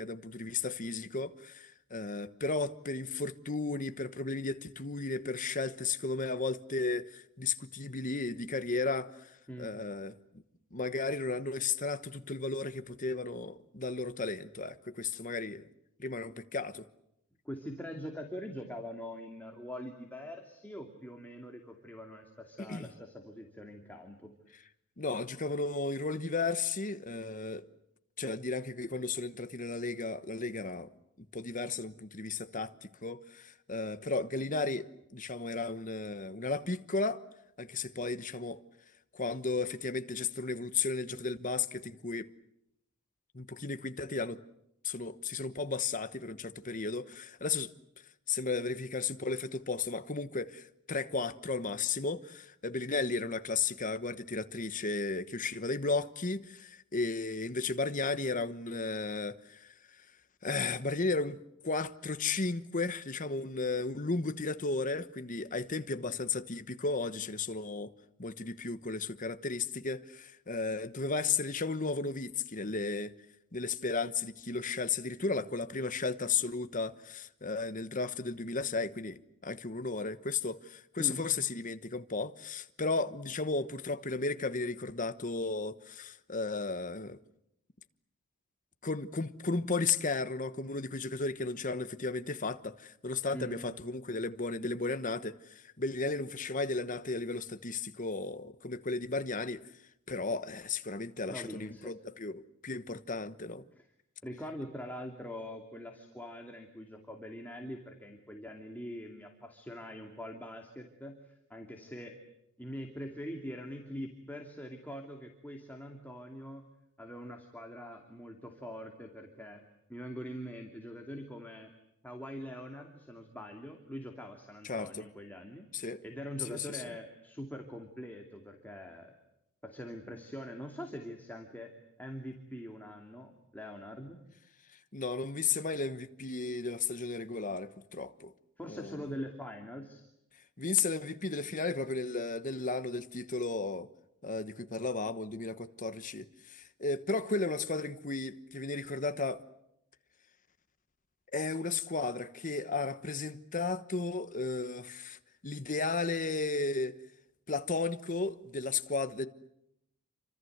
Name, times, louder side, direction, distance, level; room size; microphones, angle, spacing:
voice 1, 0.0-10.4 10.7-15.7 16.0-16.9 22.7-22.9 25.0-27.6 28.2-30.9 31.3-37.2 37.6-38.6 39.1-42.3 43.3-44.4 44.8-47.7 48.3-59.7 60.4-61.4 61.6-67.9 68.2-73.1 73.5-87.2 88.8-99.7 100.1-103.7 124.6-125.0 125.7-126.0 126.5-126.8 134.9-138.3 138.7-139.0 140.6-143.9 144.2-149.4 151.3-155.2 155.4-157.0 157.5-159.3, left 3 dB, 35° left, 1.2 m, -34 dB
voice 2, 17.4-24.3 81.0-81.2 93.3-93.6 101.3-101.9 103.7-103.9 104.2-112.2 112.6-116.6 117.0-119.6 119.9-121.7 122.0-129.1 129.6-131.7 132.0-134.2 138.6-140.0, equal, 10° left, 2.6 m, -43 dB
28.5 x 25.5 x 8.0 m
head